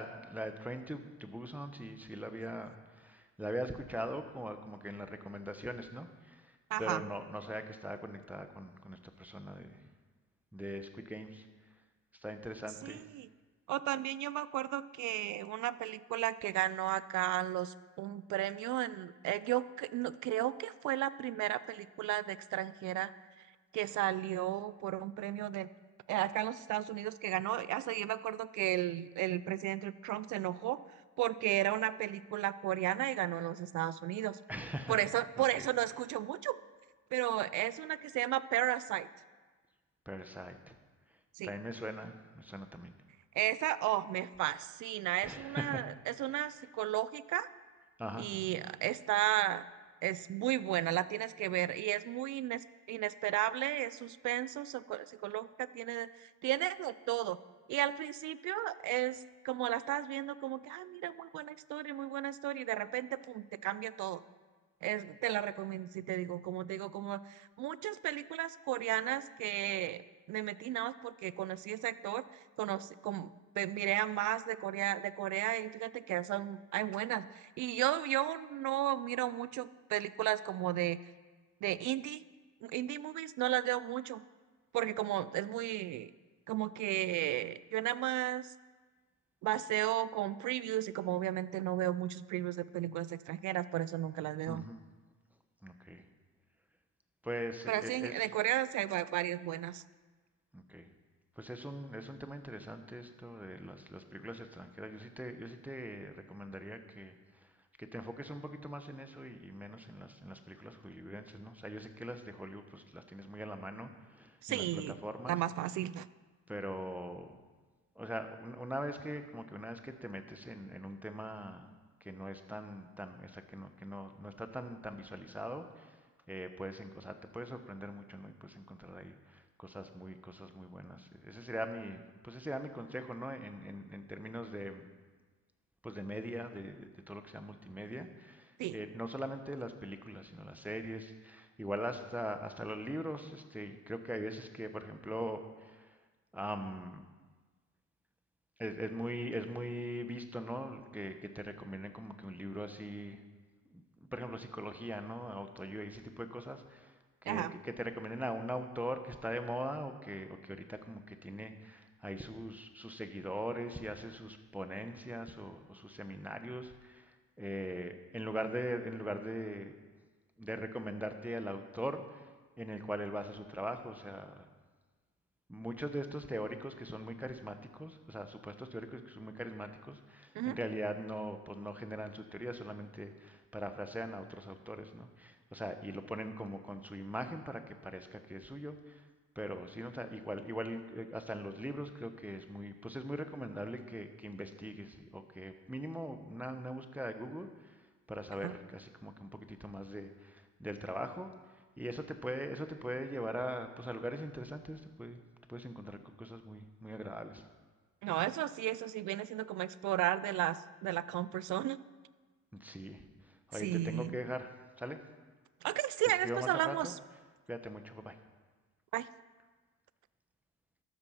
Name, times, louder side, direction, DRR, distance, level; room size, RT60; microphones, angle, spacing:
voice 1, 0.0-9.8 10.5-11.5 12.1-13.0 34.5-35.0 35.4-35.7 40.1-40.7 41.4-43.0 45.2-45.8 46.3-46.5 48.0-48.3 94.5-94.8 95.6-96.0 97.2-98.3 100.5-100.9 101.4-107.5 107.8-115.4 116.5-117.4 118.0-121.7 122.0-126.0 126.3-134.9 135.8-146.0 146.3-147.0 148.6-153.2 153.7-153.8 154.1-169.7 170.4-172.3 172.6-174.5 175.5-189.1 189.4-201.3 201.8-205.2 205.5-207.4 212.5-215.0 216.2-216.9 217.5-218.2, equal, 5° right, 7 dB, 1.0 m, -42 dB
voice 2, 6.7-7.0 12.8-13.3 13.7-23.1 23.7-25.7 26.1-30.8 31.2-34.4 34.9-36.6 37.1-39.1 41.4-41.5 43.4-47.5 48.2-49.6 50.0-57.4 57.7-59.2 59.4-64.2 64.8-70.0 70.3-72.2 72.6-81.0 81.6-82.2 82.6-84.2 84.7-86.1 86.5-88.5 89.4-94.7 97.7-99.8 114.4-115.0 115.3-116.1 138.6-138.8 157.3-157.5 180.3-180.6 198.4-198.5 208.0-211.8 213.6-214.2 215.6-216.9 218.9-219.1, right 14 dB, 75° right, 18 dB, 0.5 m, -34 dB
13.0 x 7.9 x 5.7 m, 1.3 s
cardioid pair, 90°, 30 cm